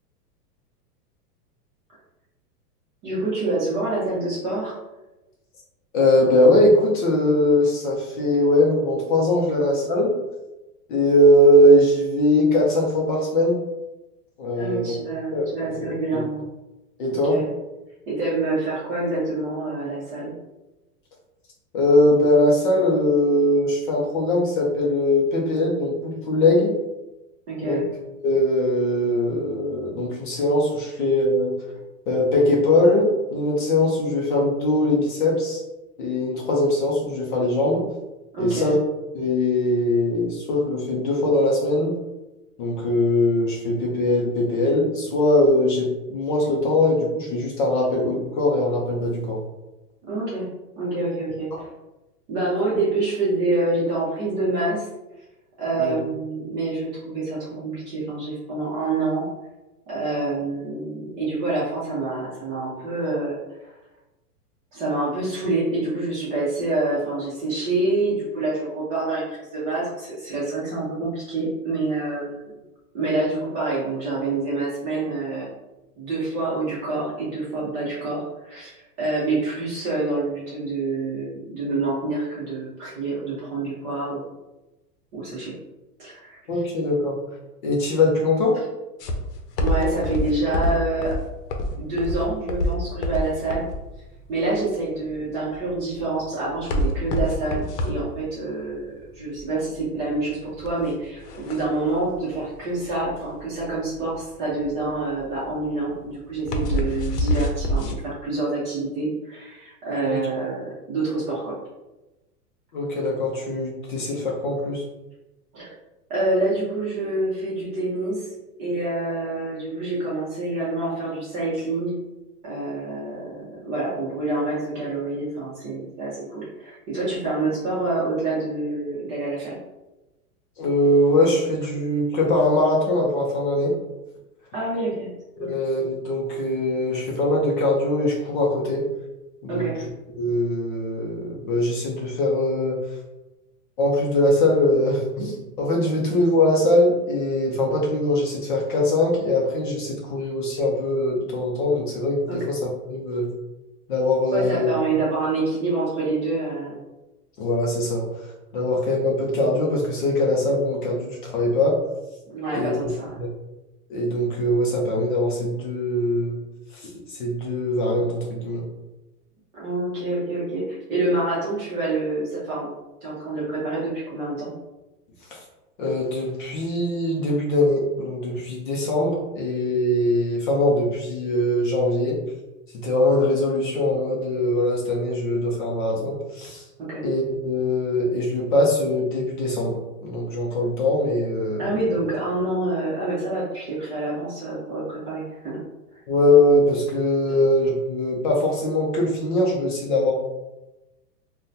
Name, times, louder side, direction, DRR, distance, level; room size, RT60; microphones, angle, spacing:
voice 1, 3.0-4.7 14.5-16.4 17.1-17.5 18.1-20.3 27.5-27.9 38.3-38.8 50.0-50.5 50.8-51.5 52.3-54.9 55.6-59.3 59.9-63.4 63.6-63.7 64.7-72.5 72.9-75.5 76.0-84.3 85.1-85.5 86.0-86.4 89.6-91.2 91.8-93.7 94.3-111.6 115.5-115.7 116.1-118.3 118.6-122.0 122.4-129.6 134.5-135.1 135.4-135.5 139.5-139.7 152.3-152.4 154.3-156.8 162.3-163.2 169.5-172.7 173.0-174.5 186.9-187.0 191.6-195.6 197.3-197.4, right 2 dB, 30° right, -8 dB, 0.8 m, -27 dB
voice 2, 5.9-10.1 10.9-13.6 14.4-15.0 15.3-15.5 15.7-16.2 17.0-17.4 21.7-26.7 27.6-27.8 28.2-31.5 32.1-35.6 36.0-37.8 38.4-38.7 39.1-42.0 42.6-49.4 51.5-51.6 55.8-56.0 86.5-87.2 87.6-88.6 110.0-110.2 112.7-114.8 130.6-133.8 135.4-138.8 139.4-139.7 140.2-142.8 143.8-152.6 152.9-153.3 153.9-154.7 157.4-158.0 158.5-161.8 162.5-162.7 163.2-163.3 163.9-166.4 166.7-168.6 175.3-175.4 175.8-182.2 182.8-186.6 187.0-191.8 196.1-200.1, left 1 dB, 35° left, -2 dB, 0.5 m, -21 dB
sound 1, 89.0-108.0, left 1 dB, 75° left, 0.7 m, -27 dB
3.6 x 2.2 x 2.6 m, 1.0 s
supercardioid pair, 155°, 48 cm